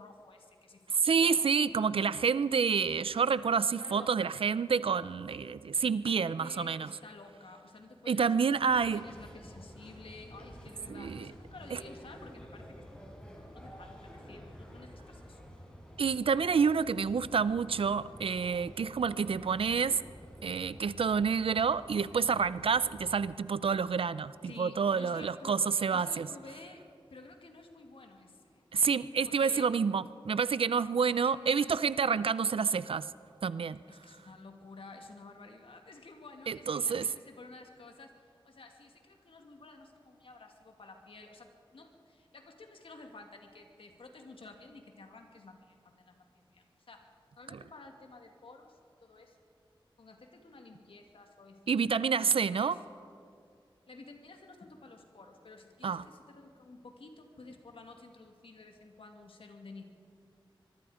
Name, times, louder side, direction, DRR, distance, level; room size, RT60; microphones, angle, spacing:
voice 1, 0.0-1.6 3.8-4.2 6.0-12.8 13.5-15.4 24.4-25.6 25.8-26.8 27.1-28.7 29.3-29.7 31.2-31.8 33.9-47.1 47.4-49.4 50.0-52.8 53.9-59.8, left 3 dB, 80° left, 3 dB, 2.4 m, -52 dB
voice 2, 0.9-6.9 8.1-9.0 10.9-11.3 11.7-11.8 16.0-20.0 20.4-26.3 28.7-33.1 33.4-33.8 36.5-37.0 47.5-47.6 51.7-52.8 55.8-56.0, right 6 dB, 90° right, 16 dB, 0.5 m, -28 dB
sound 1, 8.7-23.3, equal, 10° left, 6.0 m, -50 dB
25.0 x 22.0 x 5.1 m, 2.3 s
wide cardioid pair, 85°, 9 cm